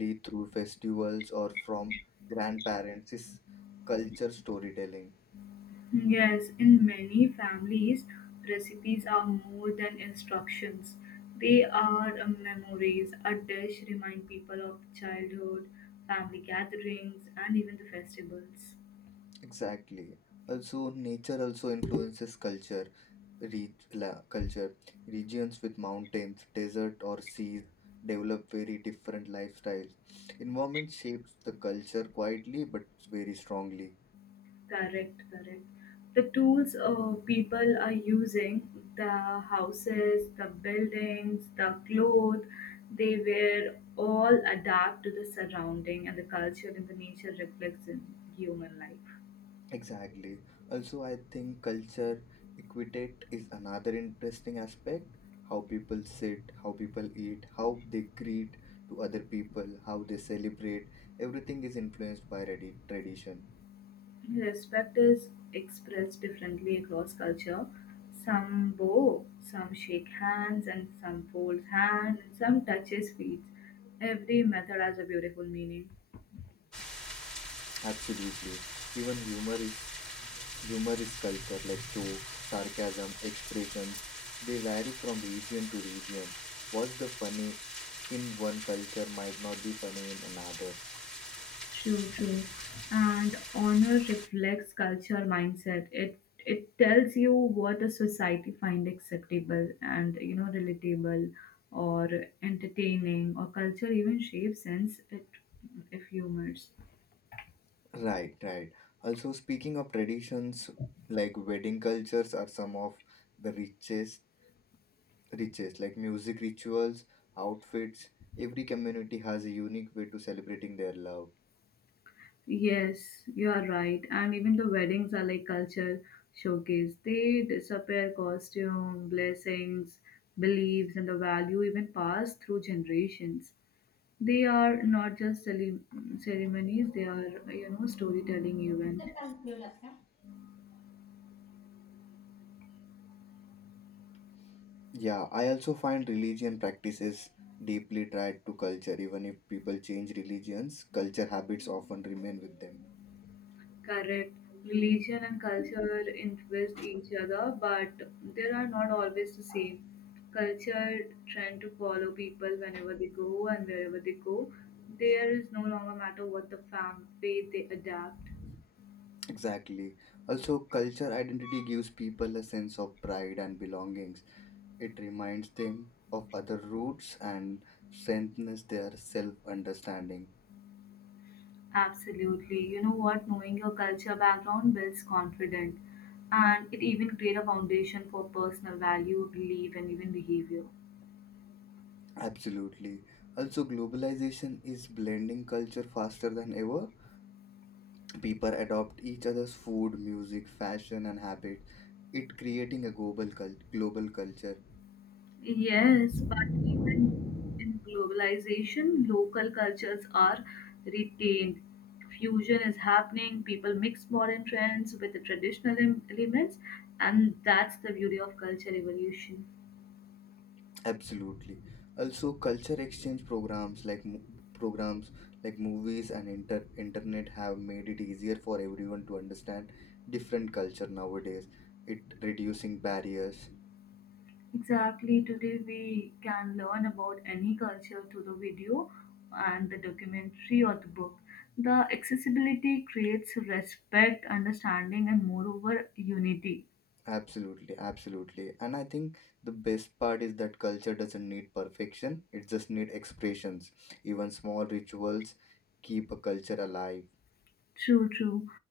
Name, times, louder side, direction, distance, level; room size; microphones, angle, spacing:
voice 1, 0.0-1.9 2.3-3.4 3.9-5.1 19.4-20.2 20.5-23.1 23.4-24.7 25.1-27.7 28.0-32.8 33.1-33.9 49.7-52.2 52.7-55.0 55.5-63.4 77.8-79.9 80.6-86.3 86.7-87.6 88.1-90.8 107.9-110.7 111.1-114.2 115.3-118.1 118.4-121.3 138.9-140.0 144.9-147.3 147.6-152.8 154.5-154.6 155.6-155.8 156.8-156.9 159.5-159.6 162.7-162.8 168.2-168.6 169.2-174.5 174.8-180.3 192.2-197.1 198.1-201.9 202.1-204.6 206.1-207.7 220.8-233.5 247.1-255.5 255.8-257.0, left 5 dB, 30° left, 2.0 m, -37 dB
voice 2, 5.3-15.6 16.1-18.5 34.7-35.6 36.2-48.0 48.4-49.0 64.3-67.8 68.2-69.3 69.5-73.4 74.0-75.8 91.7-92.5 92.9-96.1 96.5-101.3 101.7-105.2 105.7-106.5 122.5-123.0 123.4-126.0 126.4-129.9 130.4-133.4 134.2-139.0 153.8-154.3 154.6-159.8 160.3-164.5 164.9-168.1 181.7-190.7 205.4-206.4 207.0-207.1 207.6-211.6 212.1-219.4 234.5-238.9 239.3-246.6 257.8-258.5, left 8 dB, 50° left, 1.1 m, -31 dB
sound 1, 76.7-94.3, left 1 dB, 5° left, 4.2 m, -43 dB
9.4 x 3.3 x 3.0 m
cardioid pair, 90°, 20 cm